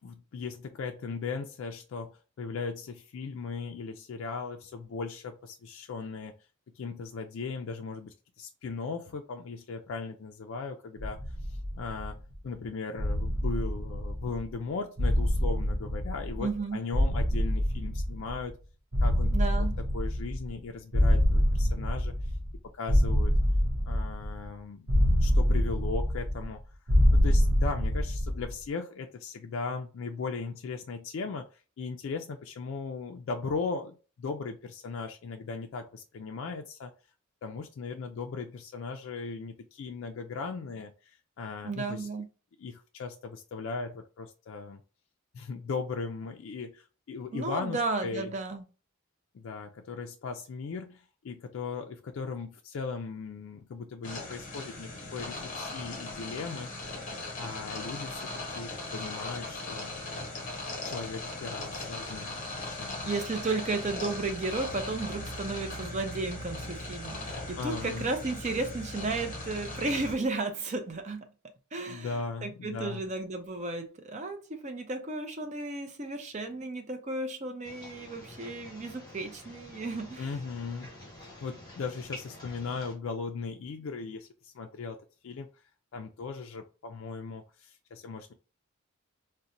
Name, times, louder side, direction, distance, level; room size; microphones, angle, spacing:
voice 1, 0.0-6.3 6.8-11.2 11.8-18.6 19.0-19.7 19.9-22.3 22.7-23.4 23.9-24.9 25.2-26.6 27.1-36.9 37.4-42.1 42.6-44.8 45.3-48.3 49.3-56.7 57.4-58.2 58.5-59.9 60.8-63.0 67.6-68.1 71.9-73.0 80.2-80.9 81.4-85.0 85.2-85.5 85.9-88.3, left 4 dB, 65° left, 0.3 m, -38 dB
sound 1, 11.0-12.3 13.0-14.5 15.0-16.6 16.9-18.5 18.9-20.6 20.9-22.5 22.9-24.5 24.9-26.5 26.9-28.5, equal, 65° right, 0.8 m, -26 dB
voice 2, 16.4-16.8 19.3-19.7 41.6-42.3 47.3-48.6 63.0-71.3 71.7-80.3, right 3 dB, 35° right, 0.5 m, -34 dB
sound 2, 54.0-70.2, left 2 dB, 35° left, 0.7 m, -38 dB
sound 3, 77.6-82.9, left 1 dB, 20° left, 1.2 m, -48 dB
4.0 x 2.1 x 2.5 m
head